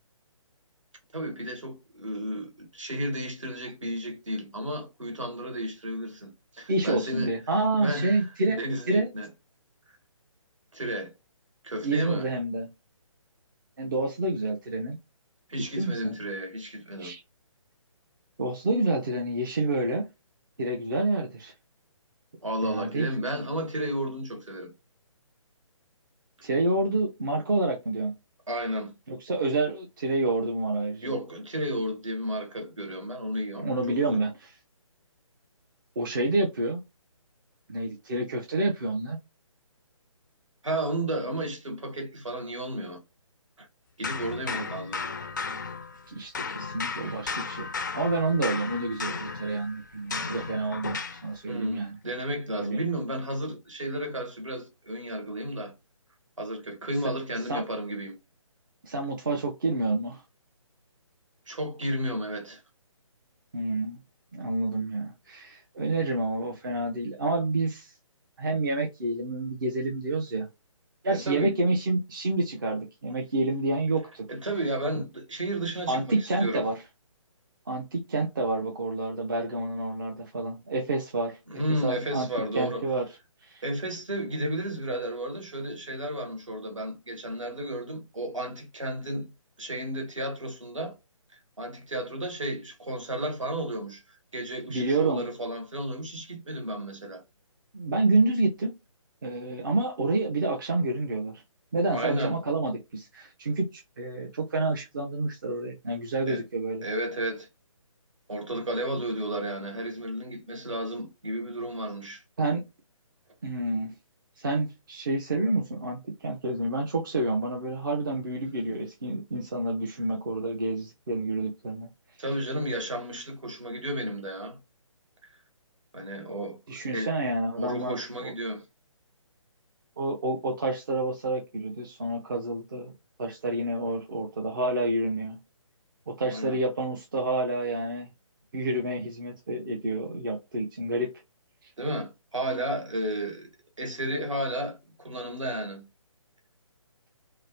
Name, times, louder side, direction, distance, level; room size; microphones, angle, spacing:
voice 1, 1.1-7.3 7.8-8.2 8.5-9.3 10.7-11.1 11.6-12.3 15.5-17.1 22.4-24.7 28.5-29.0 29.3-29.4 31.0-34.2 40.6-43.0 43.6-43.7 44.0-45.0 51.5-55.7 56.4-58.2 61.5-62.6 71.1-71.6 74.3-76.7 81.5-82.8 83.6-89.3 89.6-91.0 91.6-97.2 101.9-102.4 106.3-106.4 106.8-107.5 108.3-112.2 122.2-124.6 125.9-127.1 127.6-128.6 136.3-136.6 141.8-143.5 143.8-145.9, right 1 dB, 65° right, 1.5 m, -33 dB
voice 2, 6.7-8.6 8.9-9.1 11.8-12.7 13.8-15.0 15.8-16.1 17.0-17.2 18.4-20.0 20.6-21.5 22.6-23.1 26.4-28.1 29.1-31.1 33.6-34.5 36.0-36.8 37.7-39.2 44.6-44.7 46.1-47.7 47.9-51.9 52.6-52.8 57.5-57.6 58.8-60.2 63.5-64.0 64.3-67.9 68.4-70.5 71.0-74.2 75.9-76.8 77.7-82.3 82.5-83.1 83.4-83.6 94.7-95.3 97.7-98.7 99.2-101.4 101.7-106.8 112.4-112.6 113.4-113.9 114.4-121.9 126.7-128.3 130.0-132.9 133.2-135.4 136.1-138.1 138.5-141.1 141.6-141.7, right 2 dB, 40° right, 0.6 m, -28 dB
sound 1, 44.0-46.1 46.3-51.3, left 4 dB, 35° left, 0.3 m, -35 dB
2.9 x 2.5 x 2.9 m
figure-of-eight pair, 145°, 17 cm